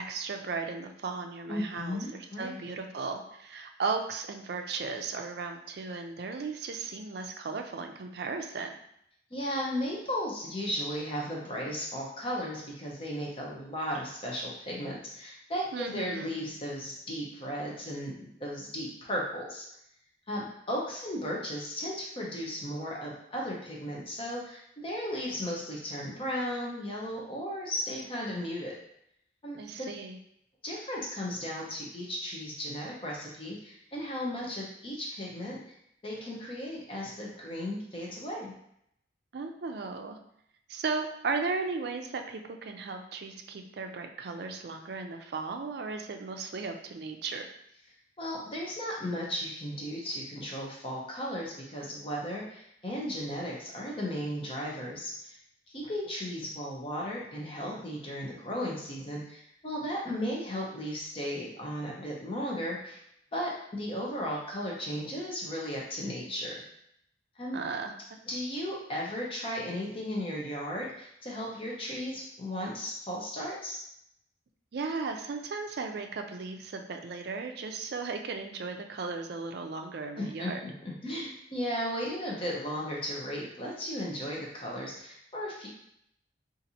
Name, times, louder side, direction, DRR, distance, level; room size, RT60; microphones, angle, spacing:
voice 1, 0.0-8.7 15.7-16.3 29.6-30.2 39.3-40.2 40.7-47.5 67.5-68.2 74.7-80.6, right 4 dB, 60° right, 5 dB, 0.4 m, -36 dB
voice 2, 1.5-2.7 9.3-19.6 20.3-28.8 29.4-29.9 30.6-35.6 36.0-38.5 48.2-55.4 55.7-63.0 63.3-66.6 67.4-67.6 68.3-73.8 80.2-85.7, equal, 30° left, -3 dB, 0.6 m, -35 dB
4.0 x 2.5 x 2.7 m, 0.74 s
head